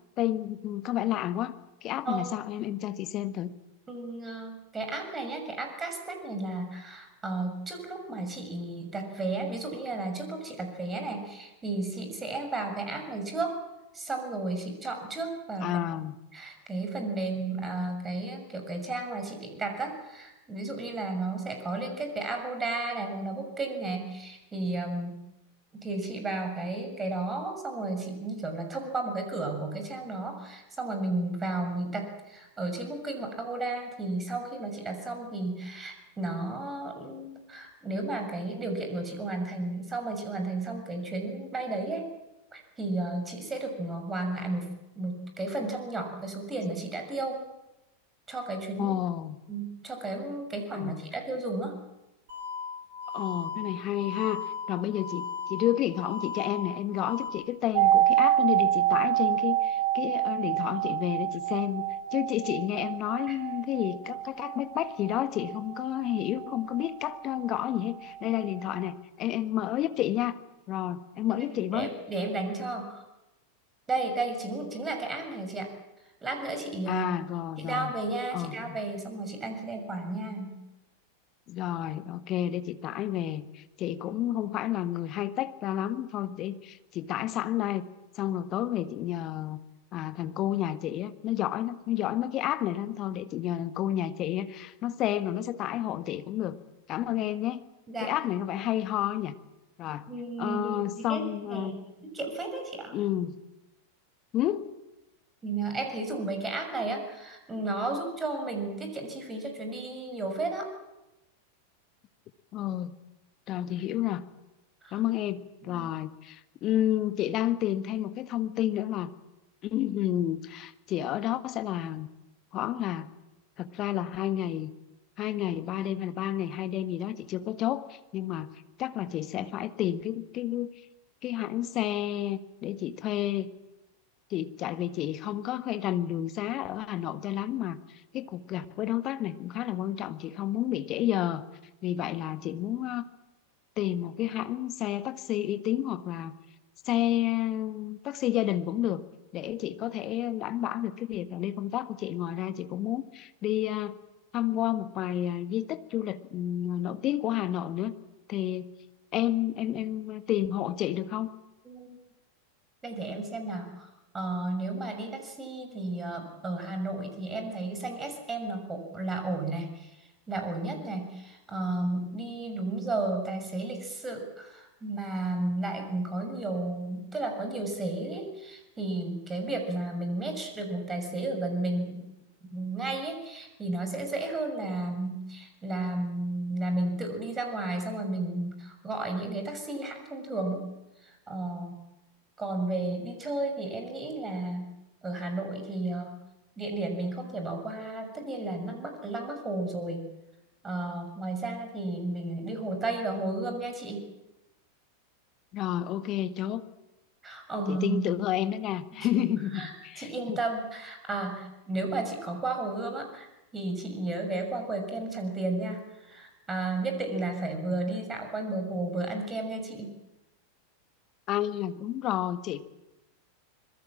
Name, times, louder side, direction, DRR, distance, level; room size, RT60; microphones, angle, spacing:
voice 1, 0.2-1.5 1.8-3.5 15.6-16.2 48.8-49.4 50.7-51.0 53.1-70.4 70.7-71.9 76.9-77.9 78.3-78.8 81.5-87.9 88.1-89.6 89.9-96.6 96.9-97.6 98.0-99.3 99.8-100.1 100.4-101.8 102.9-103.3 104.3-104.7 112.5-112.9 113.5-114.2 114.9-119.1 119.6-122.1 122.5-123.1 123.6-124.7 125.2-128.5 128.8-130.7 131.2-133.5 134.3-141.4 141.8-143.0 143.8-146.3 146.8-149.0 149.3-154.0 154.3-157.9 158.3-158.7 159.1-161.3 205.5-206.6 207.7-210.4 221.3-222.6, left 12 dB, 35° left, 12 dB, 1.4 m, -30 dB
voice 2, 3.9-13.6 13.9-15.8 16.3-25.2 25.8-42.1 42.5-47.4 48.3-49.0 49.5-51.8 63.3-63.4 71.3-73.0 73.9-75.7 76.0-77.1 77.6-80.6 97.9-98.1 100.1-101.7 102.0-103.0 105.4-110.7 114.8-115.0 115.6-115.9 161.6-161.9 162.8-163.9 164.1-182.0 182.4-190.7 191.0-191.8 192.4-194.7 195.0-196.1 196.6-200.0 200.6-204.0 207.2-208.0 208.9-209.2 209.5-213.3 213.5-219.9, right 2 dB, 15° right, 5 dB, 6.5 m, -33 dB
sound 1, 52.3-57.3, left 6 dB, 60° right, 6.1 m, -37 dB
sound 2, 57.7-67.5 67.7-67.8, right 13 dB, 40° right, 4.7 m, -27 dB
26.0 x 22.0 x 7.5 m, 0.96 s
figure-of-eight pair, 90°, 0 cm